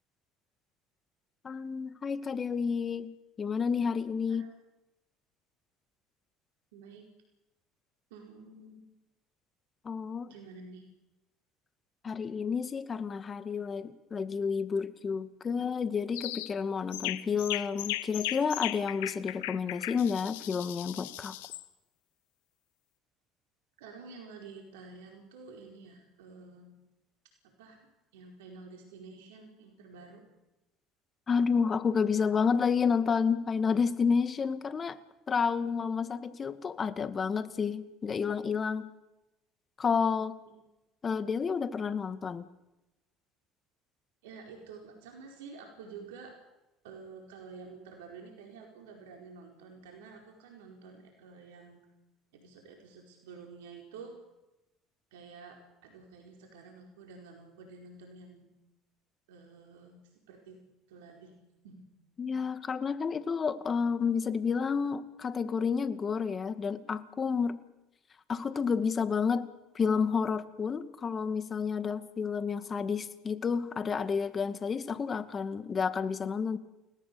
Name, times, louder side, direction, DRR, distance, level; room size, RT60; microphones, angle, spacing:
voice 1, 1.4-3.1 3.4-4.4 9.8-10.3 12.0-21.4 31.3-35.0 35.3-38.9 39.8-40.4 41.0-42.5 62.2-67.6 68.3-69.5 69.7-76.6, left 6 dB, 35° left, 11 dB, 2.1 m, -30 dB
voice 2, 6.7-7.1 8.1-8.8 10.3-10.8 23.8-26.7 27.4-27.8 28.1-30.2 40.5-40.6 44.2-46.3 46.8-51.9 52.3-54.2 55.1-58.5 59.3-60.0 60.3-60.6 60.9-61.3 61.6-61.8, right 4 dB, 85° right, 1 dB, 4.6 m, -49 dB
sound 1, 16.1-16.5 16.9-21.6, left 16 dB, 85° left, 1.2 m, -37 dB
30.0 x 18.5 x 7.1 m, 0.97 s
hypercardioid pair, 75°, 0 cm